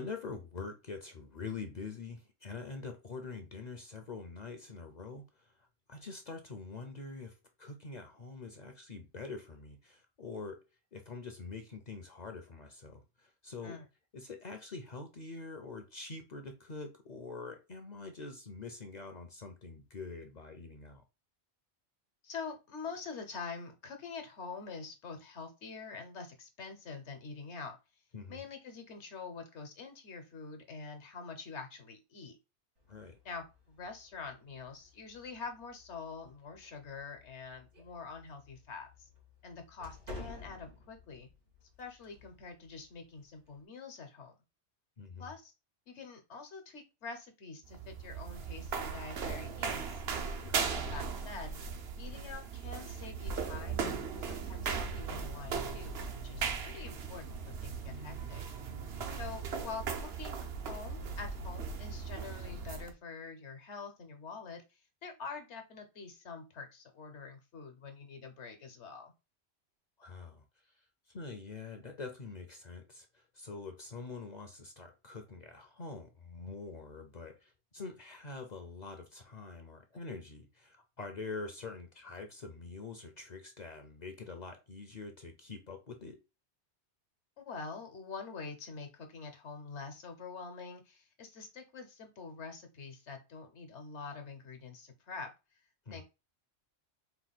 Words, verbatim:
Whenever work gets really busy and I end up ordering dinner several nights in a row, I just start to wonder if cooking at home is actually better for me or if I'm just making things harder for myself. So, Mm. is it actually healthier or cheaper to cook, or am I just missing out on something good by eating out? So, most of the time, cooking at home is both healthier and less expensive than eating out, Hmm. mainly because you control what goes into your food and how much you actually eat. Right. Now, restaurant meals usually have more salt, more sugar, and more unhealthy fats, and the cost can add up quickly, especially compared to just making simple meals at home. Hmm. Plus, you can also tweak recipes to fit your own taste and dietary needs. With that said, eating out can save you time and sometimes help you unwind too, which is pretty important when things get hectic. So, while cooking home at home is generally better for your health and your wallet, there are definitely some perks to ordering food when you need a break as well. Wow. So, yeah, that definitely makes sense. So, if someone wants to start cooking at home more, but doesn't have a lot of time or energy, are there certain types of meals or tricks that make it a lot easier to keep up with it? Well, one way to make cooking at home less overwhelming is to stick with simple recipes that don't need a lot of ingredients to prep. Hmm.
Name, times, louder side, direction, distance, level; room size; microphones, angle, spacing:
voice 1, 0.0-10.6 10.9-13.8 14.1-21.0 28.1-28.4 32.9-33.2 45.0-45.3 50.4-50.7 59.0-59.3 70.0-70.4 71.1-86.2 95.9-96.0, left 4 dB, 45° left, 0.6 m, -45 dB
voice 2, 22.2-27.8 28.3-32.4 33.2-39.1 39.4-41.3 41.8-44.3 45.2-45.5 45.9-50.0 50.7-51.6 52.0-58.4 59.2-69.1 87.4-95.3 95.9-96.0, left 4 dB, 75° left, 1.3 m, -46 dB
sound 1, 32.8-43.6, left 2 dB, 85° right, 2.1 m, -54 dB
sound 2, 47.6-62.9, right 5 dB, 65° right, 0.9 m, -38 dB
4.4 x 2.3 x 4.1 m
omnidirectional pair, 1.2 m